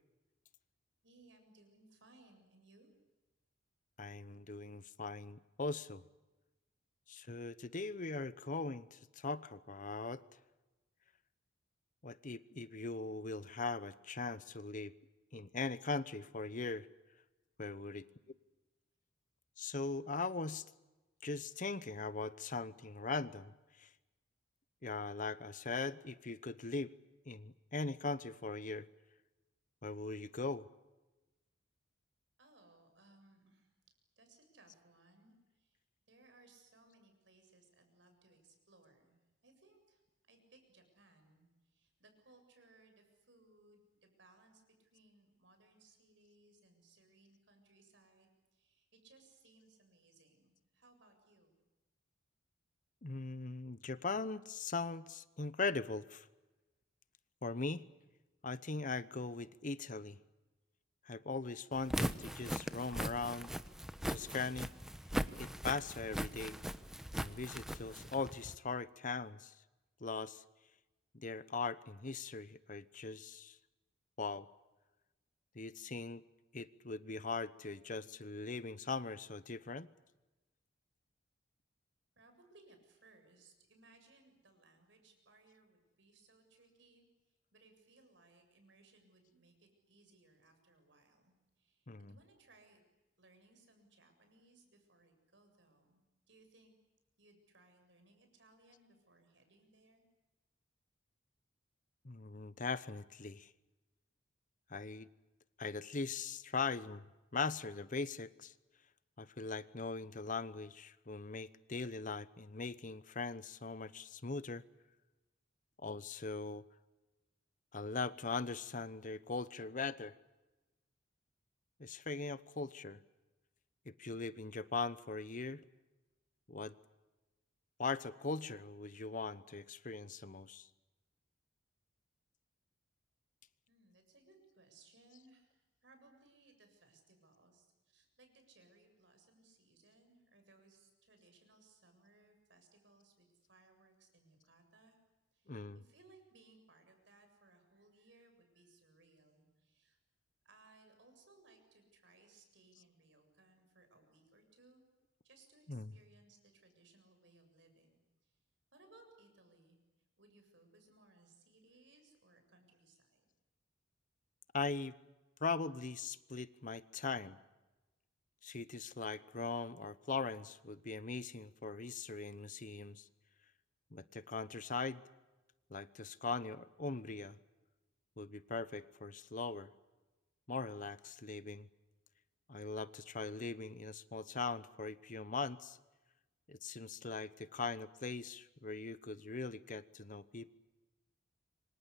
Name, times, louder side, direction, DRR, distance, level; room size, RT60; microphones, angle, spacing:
voice 1, 1.0-2.9 18.1-18.3 32.4-33.7 34.2-35.8 36.1-40.0 40.3-51.5 82.2-87.1 87.5-92.8 93.2-96.8 97.2-100.0 133.7-145.0 145.3-150.0 150.4-154.9 155.2-158.3 158.7-159.8 160.2-163.2, right 2 dB, 70° right, 6 dB, 7.6 m, -66 dB
voice 2, 4.0-6.0 7.1-10.2 12.0-14.9 15.3-16.9 17.6-18.1 19.6-20.6 21.2-23.9 24.8-26.9 27.3-28.9 29.8-30.7 53.0-56.3 57.4-57.8 58.4-60.2 61.0-63.5 64.1-64.7 65.4-66.6 67.2-69.6 70.0-70.4 71.1-73.6 74.2-74.5 75.5-76.2 76.5-79.9 91.9-92.1 102.0-103.5 104.7-105.1 105.6-107.1 107.3-108.5 109.2-114.6 115.8-116.6 117.7-120.1 121.8-123.0 123.9-125.6 126.5-126.7 127.8-130.7 145.5-145.8 155.7-155.9 164.5-164.9 165.4-167.4 168.4-173.1 173.9-175.0 175.7-177.4 178.2-179.7 180.5-181.7 182.5-185.8 186.5-190.5, left 4 dB, 45° left, 16 dB, 1.0 m, -40 dB
Walk footsteps, 61.7-68.5, equal, 5° right, 1.1 m, -40 dB
28.0 x 25.0 x 8.4 m, 1.1 s
head